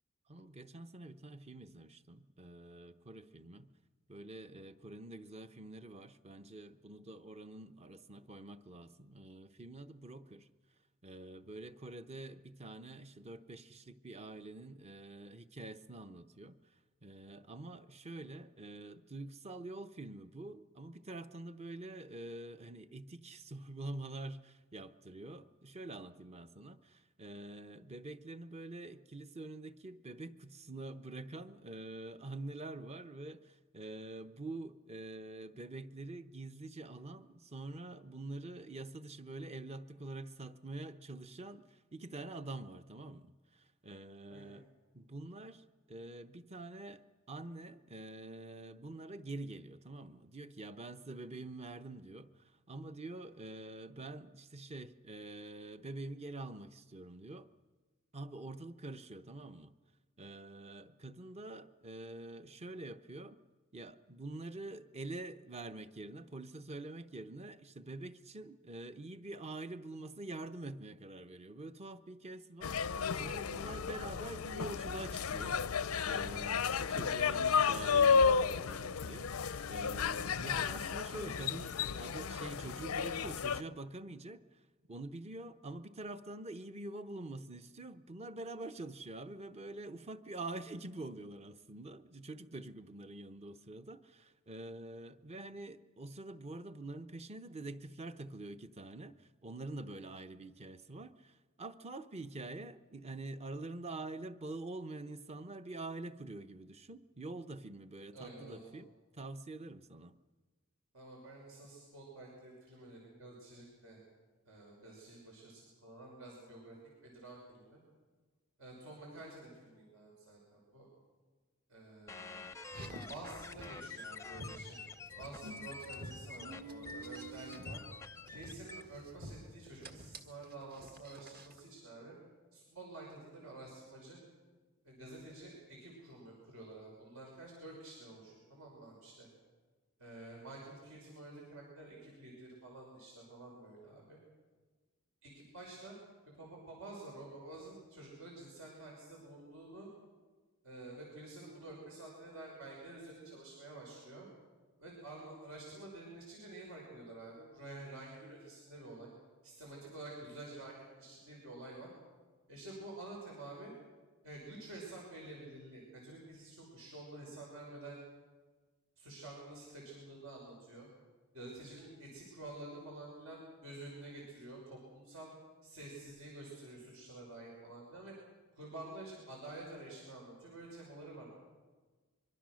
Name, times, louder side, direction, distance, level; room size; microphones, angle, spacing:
voice 1, 0.3-3.7 4.1-10.5 11.0-16.6 17.0-44.7 44.9-47.0 47.3-57.5 58.1-59.7 60.2-63.4 63.7-75.6 76.0-79.3 79.7-84.6 84.9-110.1, right 2 dB, 30° right, 0.8 m, -46 dB
sound 1, 72.6-83.6, left 6 dB, 90° left, 0.6 m, -32 dB
voice 2, 108.1-108.6 110.9-114.0 114.4-116.8 117.0-117.8 118.6-120.9 121.7-122.4 122.9-124.8 125.2-127.8 128.3-132.2 132.5-134.2 134.8-139.3 140.0-144.2 145.2-145.9 146.3-149.9 150.6-154.3 154.8-159.1 159.4-161.9 162.5-163.7 164.2-168.0 169.0-170.9 171.3-175.3 175.6-178.1 178.6-181.3, right 2 dB, 75° right, 6.1 m, -50 dB
sound 2, 122.1-128.8, left 4 dB, 15° left, 0.6 m, -48 dB
Car, 122.6-131.6, right 1 dB, 45° right, 1.8 m, -50 dB
24.5 x 23.5 x 6.4 m
head